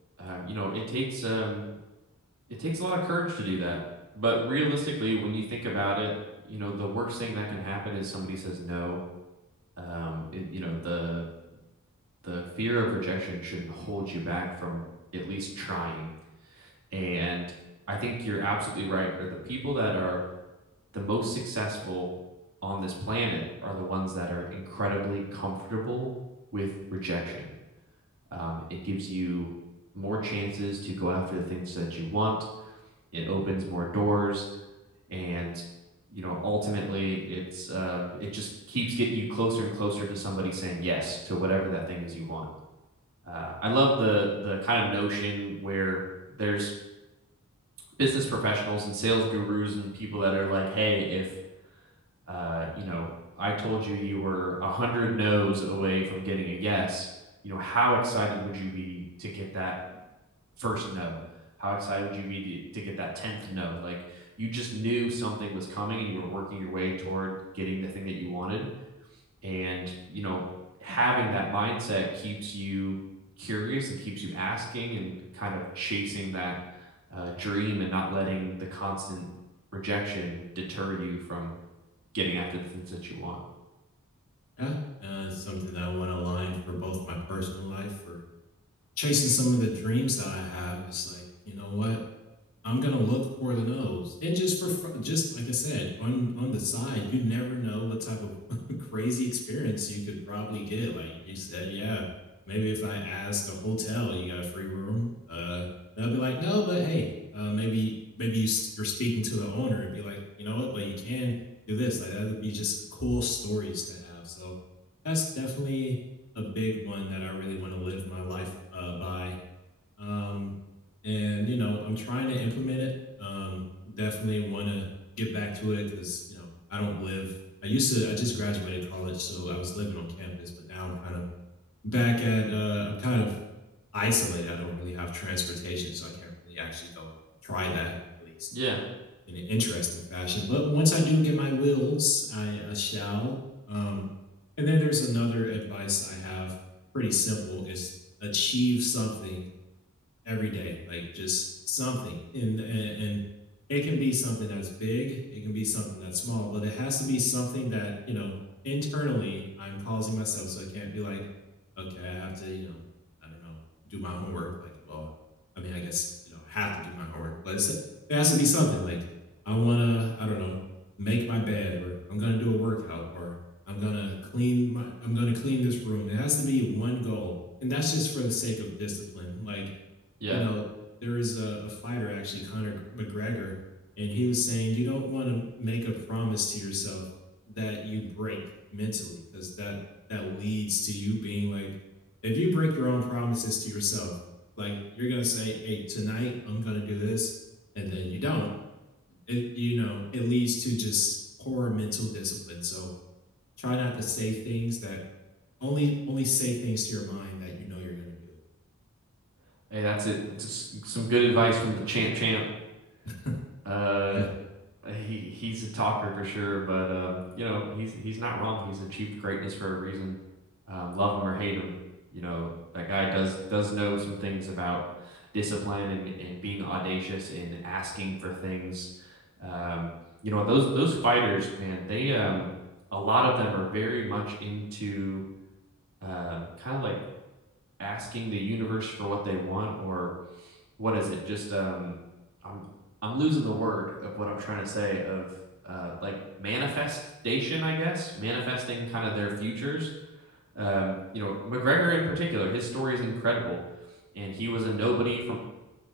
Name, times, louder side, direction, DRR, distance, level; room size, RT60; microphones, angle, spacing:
voice 1, 0.2-1.7 2.6-3.8 4.1-6.1 6.5-9.0 9.8-11.3 12.2-14.8 15.1-16.1 16.5-17.5 17.9-20.2 20.9-22.1 22.6-26.1 26.5-27.5 28.3-29.5 29.9-32.4 33.1-34.4 35.1-35.6 36.1-42.4 43.2-46.0 46.4-46.7 48.0-51.3 52.3-53.1 53.4-57.1 57.4-60.0 60.6-61.2 61.6-68.7 69.4-70.4 70.8-73.0 73.4-76.5 77.1-79.2 79.7-81.6 82.1-83.4 138.5-138.8 180.2-180.4 209.7-212.4 213.6-214.2 214.8-220.2 220.7-221.7 222.1-229.9 230.2-232.5 232.9-235.2 236.0-237.0 237.8-240.1 240.4-241.9 242.4-242.6 243.0-245.3 245.6-249.9 250.5-253.6 254.1-255.4, right 1 dB, 85° right, -3 dB, 3.3 m, -30 dB
voice 2, 84.6-88.2 89.0-92.0 92.6-98.3 98.7-102.0 102.5-105.7 106.0-107.1 107.3-111.3 111.7-114.5 115.0-116.0 116.3-119.4 120.0-120.5 121.0-122.9 123.2-124.9 125.1-127.3 127.6-131.2 131.8-133.3 133.9-137.1 137.4-137.9 138.2-138.5 139.3-143.4 143.7-144.1 144.6-146.5 146.9-147.9 148.2-149.4 150.2-153.2 153.7-158.3 158.6-161.2 161.8-162.8 163.2-163.6 163.9-165.1 165.6-167.8 168.1-169.0 169.4-170.6 171.0-173.3 173.7-177.3 177.6-179.6 180.3-180.6 181.0-183.5 184.0-187.1 187.5-188.4 188.7-189.7 190.1-191.7 192.2-194.1 194.6-197.3 197.7-198.5 199.3-202.9 203.6-205.0 205.6-208.3 213.0-213.3 214.1-214.3, left 1 dB, 80° left, -2 dB, 2.9 m, -30 dB
19.5 x 7.6 x 3.1 m, 1.0 s
head